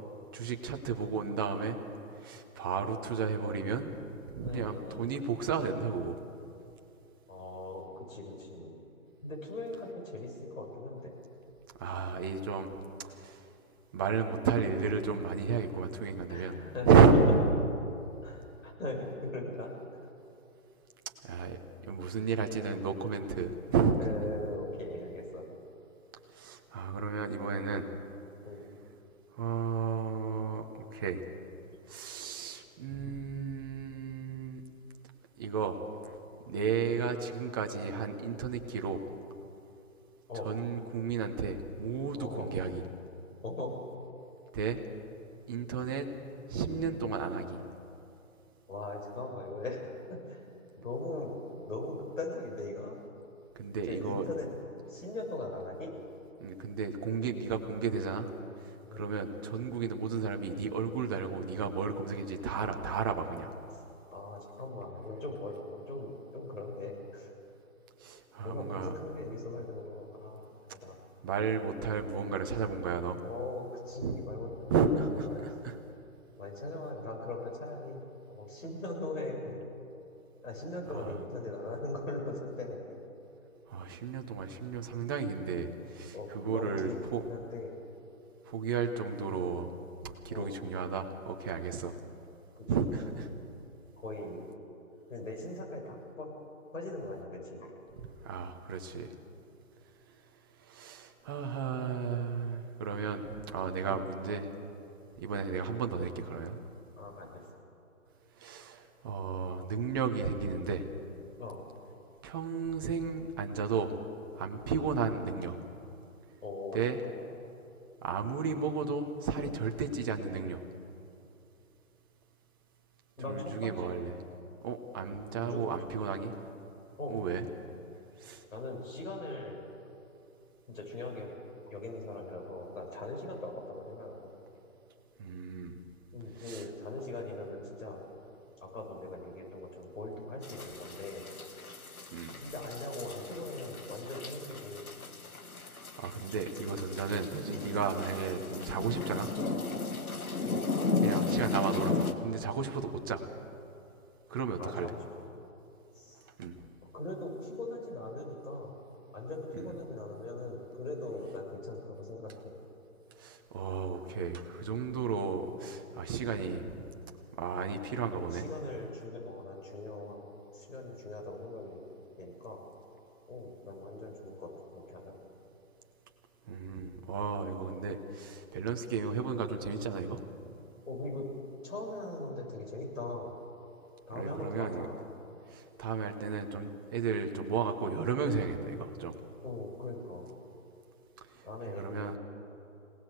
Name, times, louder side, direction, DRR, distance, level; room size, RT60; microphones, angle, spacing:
voice 1, 0.3-1.8 2.2-4.0 4.3-6.2 11.8-12.7 13.0-13.5 13.9-16.6 16.8-17.5 21.2-21.6 21.9-24.0 26.3-27.9 29.3-31.2 31.9-34.6 35.4-35.8 36.5-39.0 40.4-42.8 44.5-44.8 45.5-46.1 46.5-47.6 53.6-54.3 56.4-58.3 58.6-63.5 68.0-69.0 71.2-73.2 74.0-74.2 74.7-75.8 80.9-81.2 83.7-87.2 88.5-89.7 90.0-91.9 92.7-93.3 97.9-99.1 100.6-104.5 105.2-106.6 108.4-110.8 112.2-113.9 114.4-115.6 116.7-117.0 118.0-120.6 123.3-124.2 124.6-126.4 127.1-127.5 128.2-128.4 135.2-135.8 136.4-136.7 142.1-142.4 145.7-149.3 151.0-153.2 154.3-154.9 156.4-156.6 159.5-159.7 163.2-166.9 167.4-168.5 176.5-180.2 184.1-184.9 185.5-189.1 191.3-192.2, right 5 dB, 15° right, 5 dB, 0.9 m, -32 dB
voice 2, 4.4-5.1 7.3-8.7 9.2-11.1 16.3-17.0 18.2-19.7 24.0-25.4 28.4-28.7 40.3-40.5 42.1-42.4 43.4-43.8 48.7-50.4 50.8-51.3 51.7-52.9 53.9-54.5 54.9-55.9 58.9-59.1 64.1-67.3 68.4-70.5 70.8-71.0 72.3-72.4 73.2-74.8 75.2-75.5 76.4-79.6 80.4-83.0 86.1-87.7 90.3-90.6 92.6-93.1 94.0-94.4 95.1-96.4 96.7-97.7 103.9-104.0 107.0-107.4 111.4-111.6 114.8-115.0 116.4-116.8 117.1-117.2 123.2-123.9 125.4-125.8 127.0-127.1 128.5-129.6 130.7-131.3 131.7-134.3 136.1-138.0 138.6-141.3 142.4-144.8 150.4-150.6 154.6-155.2 155.9-156.2 156.9-158.7 159.1-162.5 168.1-170.2 170.5-171.8 172.2-172.6 173.3-175.1 180.9-181.3 181.6-183.3 184.1-185.0 189.4-190.4 191.4-192.2, left 2 dB, 65° left, 0 dB, 7.4 m, -40 dB
Southern Utah Summer Thunderstorm, 140.4-152.1, left 4 dB, 90° left, 1.9 m, -35 dB
26.0 x 18.5 x 8.0 m, 2.8 s
figure-of-eight pair, 150°, 42 cm